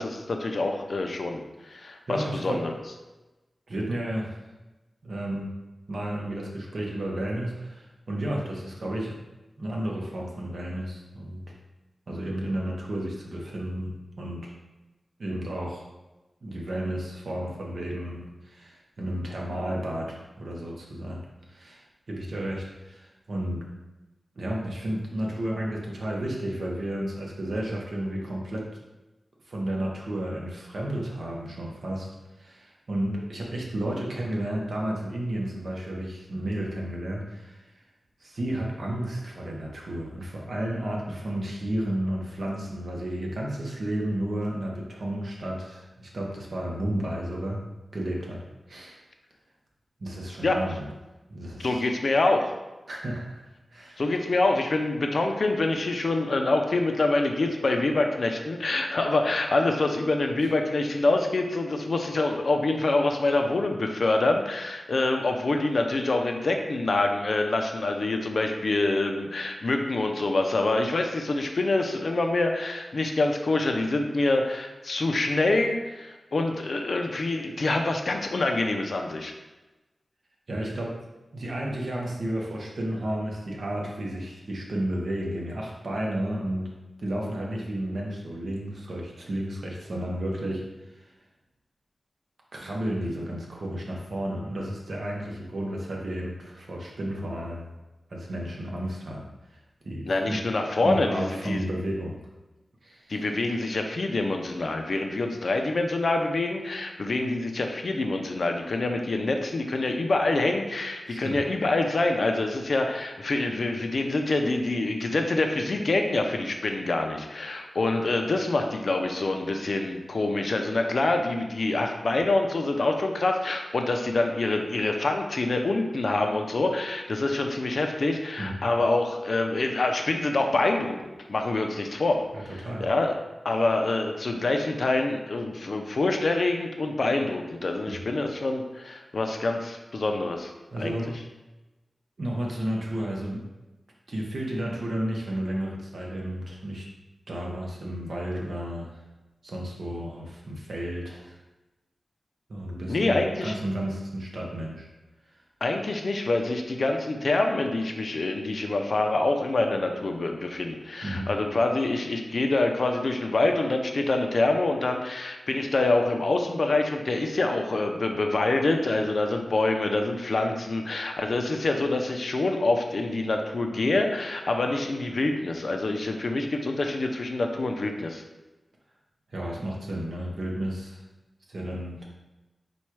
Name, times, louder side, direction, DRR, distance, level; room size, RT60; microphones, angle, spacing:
voice 1, 0.0-2.7 50.4-50.6 51.6-52.5 54.0-79.3 100.1-101.7 103.1-132.2 132.5-133.1 133.4-140.5 140.8-140.9 152.9-153.5 155.6-178.2, left 2 dB, 60° left, 4 dB, 0.5 m, -26 dB
voice 2, 2.1-2.6 3.7-4.4 5.0-5.5 5.9-9.2 9.6-11.4 12.1-14.5 15.2-15.8 16.4-21.2 21.5-23.6 24.4-28.7 29.5-32.1 32.4-37.6 38.2-47.6 47.9-48.4 48.7-49.0 50.0-50.9 51.3-51.8 52.9-53.4 53.7-54.0 80.5-81.0 81.3-86.7 87.0-90.6 90.9-91.0 92.5-97.7 98.1-99.2 99.8-100.4 100.8-102.2 102.8-103.2 111.1-111.4 128.4-128.6 132.6-132.8 137.8-138.0 140.7-141.1 142.2-143.4 144.1-146.8 147.3-149.0 149.4-151.4 152.5-154.9 161.0-161.3 179.3-181.0 181.5-182.1, right 1 dB, 65° right, -2 dB, 0.9 m, -32 dB
4.2 x 2.3 x 4.6 m, 1.1 s
wide cardioid pair, 110°, 0 cm